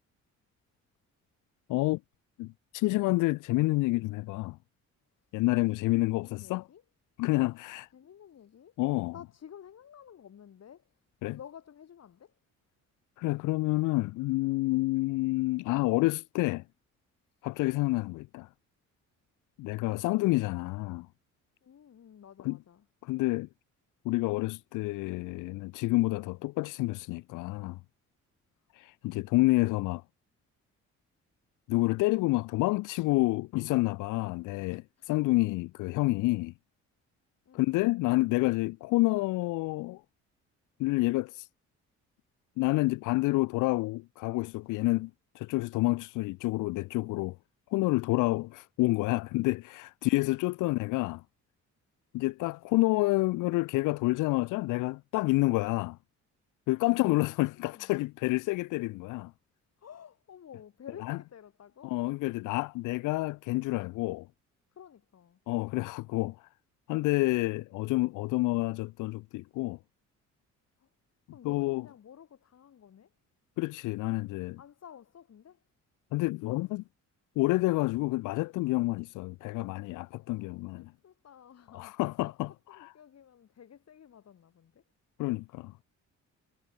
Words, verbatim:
어, 심심한데 재밌는 얘기 좀 해봐. 옛날에 뭐 재밌는 거 재밌는 없었어? 얘기? 그냥, 재밌는 얘기? 나 어, 지금 생각나는 거 없는데? 그래? 너가 좀 해주면 안 돼? 그래, 그러면은, 음, 아, 어렸을 때 갑자기 생각나는 거 있다. 내가 쌍둥이잖아. 응, 응, 맞아, 근, 맞아. 근데 우리가 어렸을 때는 지금보다 더 똑같이 생겼으니까, 이제 동네에서 막 누구를 때리고 막 도망치고 있었나 봐. 내 쌍둥이 그 형이. 응, 근데 나는 내가 이제 코너를 얘가 나는 이제 반대로 돌아가고 있었고 얘는 저쪽에서 도망쳐서 이쪽으로 내 쪽으로 코너를 돌아온 거야. 근데 뒤에서 쫓던 애가 이제 딱 코너를 걔가 돌자마자 내가 딱 있는 거야. 그 깜짝 놀라서 갑자기 배를 세게 때리는 거야. 어머, 배를 세게 난, 때렸다고? 어, 그러니까 이제 나, 내가 걘 줄 알고, 그러니까. 어, 그래갖고 한 대 어좀 얻어맞았던 적도 있고, 그럼 너는 또, 그냥 모르고 당한 거네? 그렇지. 나는 이제 안 싸웠어, 근데? 근데 너무 오래돼가지고 그 맞았던 기억만 있어. 배가 많이 아팠던 너무 기억만. 슬프다. 어, 첫 공격이면 되게 세게 맞았나 본데? 그러니까.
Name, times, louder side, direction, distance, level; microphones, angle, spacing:
voice 1, 1.7-2.0 2.4-4.6 5.3-6.7 7.2-7.9 8.8-9.1 11.2-11.4 13.2-16.6 17.4-18.5 19.6-21.1 22.4-22.6 23.0-23.5 24.0-27.8 28.8-30.0 31.7-36.5 37.5-40.0 40.8-41.5 42.6-47.4 47.7-51.2 52.1-56.0 56.7-59.3 61.1-61.2 61.8-64.3 65.5-66.4 66.9-69.8 71.4-71.8 73.6-74.6 76.1-76.8 77.4-80.9 81.7-82.5 82.8-82.9 85.2-85.7, left 21 dB, 90° left, 0.5 m, -28 dB
voice 2, 5.7-6.8 7.9-8.8 9.1-10.9 11.2-12.3 21.6-22.9 35.0-35.2 37.5-38.1 56.9-58.0 59.8-61.9 64.7-65.4 70.8-70.9 71.3-73.1 74.6-75.6 80.1-82.3 82.7-84.8, left 8 dB, 55° left, 5.5 m, -52 dB
cardioid pair, 90°, 30 cm